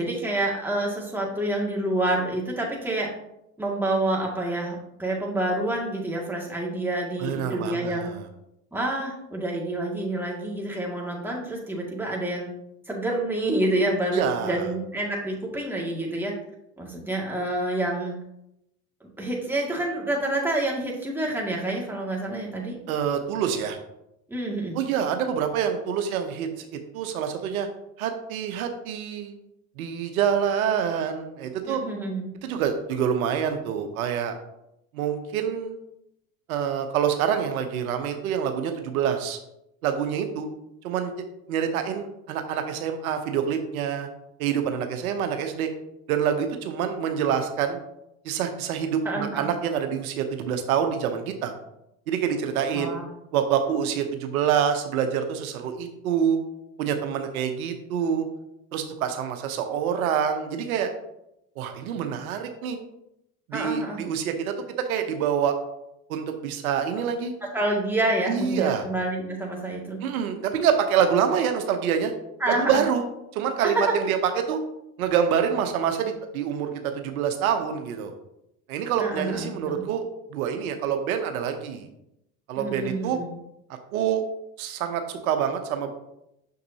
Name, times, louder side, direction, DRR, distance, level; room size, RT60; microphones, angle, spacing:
voice 1, 0.0-3.1 3.6-8.1 8.7-12.5 12.9-16.3 16.8-18.2 19.2-22.8 24.3-24.8 31.6-32.3 49.1-49.5 52.7-53.1 63.5-64.0 67.5-70.0 72.4-72.8 73.6-73.7 79.0-79.9 82.6-83.3, right 1 dB, 5° right, -3 dB, 2.1 m, -28 dB
voice 2, 7.2-8.2 14.1-14.6 22.9-23.8 24.7-27.7 28.0-29.3 29.8-31.8 32.4-34.3 34.9-35.8 36.5-39.4 39.8-40.5 40.8-41.1 41.5-44.1 44.4-45.7 46.1-47.8 48.2-51.5 52.1-52.9 53.3-56.4 56.8-58.3 58.7-60.9 61.6-62.8 63.5-64.6 64.9-65.5 66.1-67.3 68.3-68.9 70.0-72.1 72.5-73.0 73.3-74.6 75.0-78.1 78.7-80.0 80.3-81.9 82.5-83.2 83.9-84.2 84.6-85.9, right 8 dB, 90° right, 6 dB, 0.8 m, -26 dB
6.6 x 6.3 x 2.8 m, 0.83 s
hypercardioid pair, 85°, 42 cm